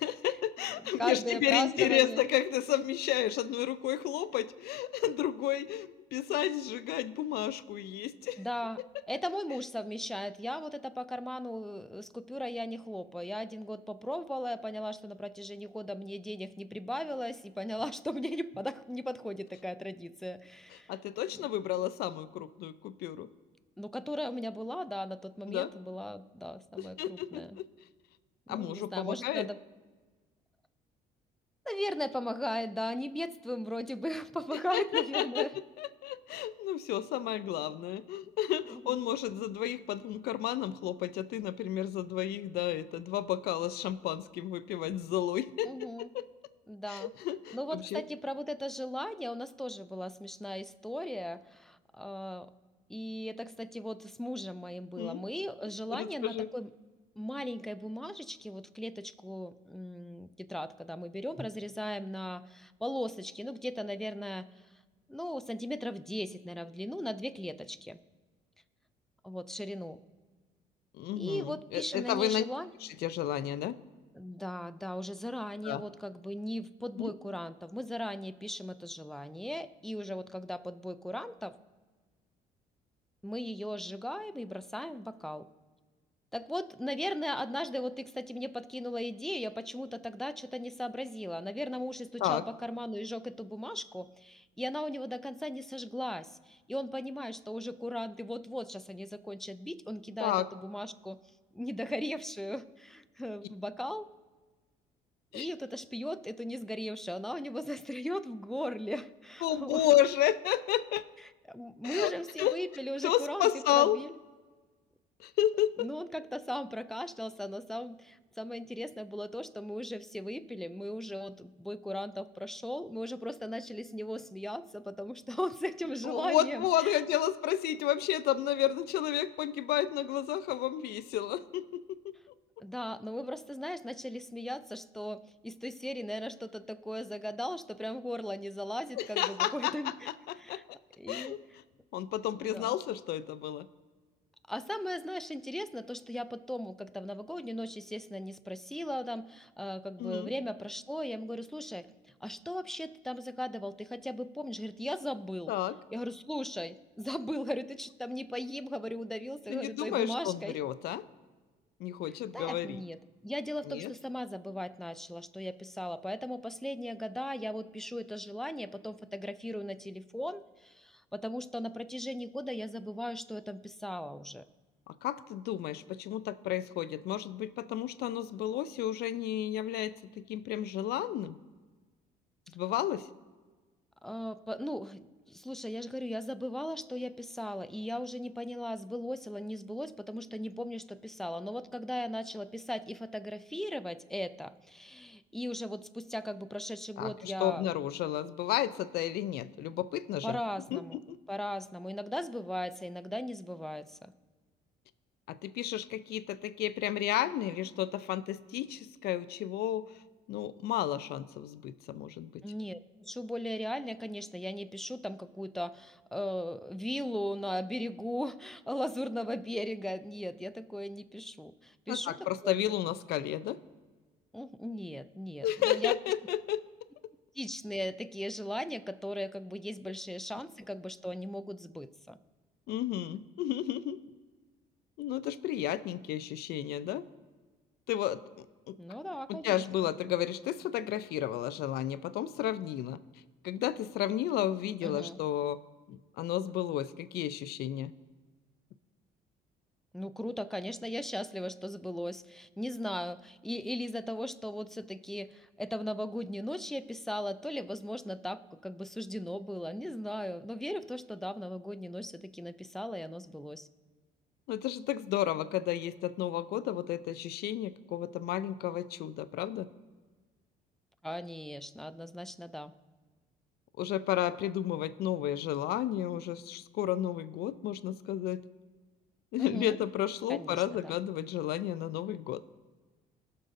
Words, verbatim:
Мне ж Каждое теперь интересно, празднование как ты совмещаешь: одной рукой хлопать, другой писать, сжигать бумажку и есть. Да, это мой муж совмещает. Я вот это по карману, э, с купюрой я не хлопаю. Я один год попробовала, я поняла, что на протяжении года мне денег не прибавилось, и поняла, что мне не подох не подходит такая традиция. А ты точно выбрала самую крупную купюру? Ну, которая у меня была, да, на тот момент Да? была, да, самая крупная. А Ну, не мужу знаю, может, помогает? надо Наверное, помогает, да. Не бедствуем вроде бы. Помогает, наверное. Ну всё, самое главное. Он Мгм. может за двоих по двум карманам хлопать, а ты, например, за двоих, да, это два бокала с шампанским выпивать с золой. Мгм. Да. Ну вот, Вообще кстати, про вот это желание у нас тоже была смешная история. А, и это, кстати, вот с мужем моим было. М. Мы желание на Расскажи. такой маленькой бумажечке, вот в клеточку, м, тетрадка, да, мы берем, разрезаем на полосочки, ну, где-то, наверное, ну, сантиметров десять, наверно, в длину, на две клеточки. Вот, в ширину. И Мгм. вот Э пишем на это вы ней на ней жела пишете желание, да? Да, да, уже заранее, Да. вот как бы не в подбой Мгм. курантов. Мы заранее пишем это желание, и уже вот когда подбой курантов мы ее сжигаем и бросаем в бокал. Так вот, наверное, однажды, вот ты, кстати, мне подкинула идею, я почему-то тогда чё-то не сообразила. Наверно, муж и стучал по Так. карману и жёг эту бумажку, и она у него до конца не сожглась. И он понимает, что уже куранты вот-вот, щас они закончат бить, он кидает эту Так. бумажку, недогоревшую, И в бокал и вот это ж пьёт эту не сгоревшую, она у него застряёт в горле. О Вот. боже! М мы уже все выпили, уже Кто куранты спасал? пробили. Ну, он как-то сам прокашлялся, но сам самое интересное было то, что мы уже все выпили, мы уже вот бой курантов прошёл, мы уже просто начали с него смеяться, потому что он с этим желанием Вот-вот, хотела спросить, вообще там, наверно, человек погибает на глазах, а вам весело. Да, но мы просто, знаешь, начали смеяться, что из той серии, наверно, что-то такое загадал, что прям в горло не залазит, как бы какой-то И Он потом да. признался, что это было? А самое, знаешь, интересное то, что я потом, вот как-то в новогоднюю ночь, естественно, не спросила там, а, как бы Мгм. время прошло, я ему говорю: "Слушай, а что вообще ты там загадывал, ты хотя бы помнишь?" Говорит: "Я забыл". Так. Я говорю: "Слушай, забыл, говорю, ты чё-то там не поим, говорю, удавился, Ты не говорю, той думаешь, что он бумажкой". врет, а? Не хочет Да говорить? нет. Я дело в том, что Нет? сама забывать начала, что я писала, поэтому последние года я вот пишу это желание, потом фотографирую на телефон, потому что на протяжении года я забываю, что я там писала уже. А как ты думаешь, почему так происходит? Может быть, потому что оно сбылось и уже не является таким прям желанным? Сбывалось? А, по ну, слушай, я же говорю, я забывала, что я писала, и я уже не поняла, сбылось ило не сбылось, потому что не помню, что писала. Но вот когда я начала писать и фотографировать это, и уже вот спустя как бы прошедший Так, год и что я обнаружила? Сбывается-то или нет? Любопытно же. По-разному, по-разному. Иногда сбывается, иногда не сбывается. А ты пишешь какие-то такие прям реальные или что-то фантастическое, у чего, ну, мало шансов сбыться, может быть? Нет, пишу более реальное, конечно. Я не пишу там какую-то, э, виллу на берегу Лазурного берега. Нет, я такое не пишу. А Пишу так, просто такое виллу на скале, да? Мгм. Нет, нет. Ну, я пишу тичные такие желания, которые как бы есть большие шансы, как бы, что они могут сбыться. Мгм. Ну, это ж приятненькие ощущения, да? Ты вот, м, Ну да, у тя ж конечно. было, ты говоришь, ты сфотографировала желание, потом сравнила. Когда ты сравнила, увидела, Мгм. что оно сбылось, какие ощущения? Ну, круто, конечно, я счастлива, что сбылось. Не знаю, и или из-за того, что вот всё-таки это в новогоднюю ночь я писала, то ли, возможно, так как бы суждено было, не знаю. Но верю в то, что да, в новогоднюю ночь всё-таки написала, и оно сбылось. Ну, это же так здорово, когда есть от Нового года вот это ощущение какого-то маленького чуда, правда? Конечно, однозначно да. Уже пора придумывать новые желания, уже с скоро Новый год, можно сказать. Мгм. Лето прошло, пора Конечно, да. загадывать желания на Новый год.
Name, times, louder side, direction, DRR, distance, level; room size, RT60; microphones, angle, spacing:
voice 1, 0.0-8.4 20.9-23.3 25.5-25.7 26.8-27.7 28.5-29.5 34.5-35.5 35.8-45.9 46.1-46.2 46.9-48.0 55.0-55.2 55.9-56.5 71.0-72.4 72.8-73.8 75.6-75.8 77.0-77.1 92.2-92.4 100.2-100.5 105.3-105.5 109.4-111.0 111.8-112.1 112.4-112.6 113.0-114.0 115.2-115.9 126.0-132.0 139.0-139.9 140.3-140.6 141.1-141.4 141.9-143.7 150.0-150.3 155.5-155.8 159.5-161.0 161.8-162.8 163.7-163.9 174.9-181.4 182.5-183.1 197.0-200.4 200.7-200.8 201.1-201.2 205.3-209.8 210.3-212.4 221.9-223.6 225.4-226.6 232.7-234.0 235.0-237.0 237.9-238.8 239.3-243.0 243.4-245.6 245.9-247.9 264.5-269.7 273.8-278.4 279.3-282.4, left 12 dB, 70° left, 15 dB, 0.5 m, -32 dB
voice 2, 1.0-2.2 8.4-8.8 9.1-20.9 21.3-21.5 23.8-27.6 28.5-29.6 31.7-35.5 38.7-39.0 45.6-46.1 46.7-47.1 47.5-52.5 52.9-56.7 57.2-64.5 65.1-68.0 69.2-70.0 71.2-72.7 74.1-81.6 83.2-85.5 86.3-101.2 101.5-104.1 105.3-109.9 111.5-114.1 115.8-127.0 132.6-140.1 140.4-140.6 141.0-141.3 142.4-142.8 144.5-151.9 152.2-155.5 155.9-160.6 162.3-174.4 184.0-197.7 200.2-201.0 201.3-204.1 212.4-222.2 222.4-222.7 224.3-225.9 227.4-232.2 238.8-239.9 244.8-245.2 249.9-263.7 271.0-272.7 279.4-279.8 280.3-280.9, left 1 dB, ahead, 12 dB, 0.4 m, -38 dB
19.5 x 6.6 x 2.6 m, 1.3 s
cardioid pair, 110°, 17 cm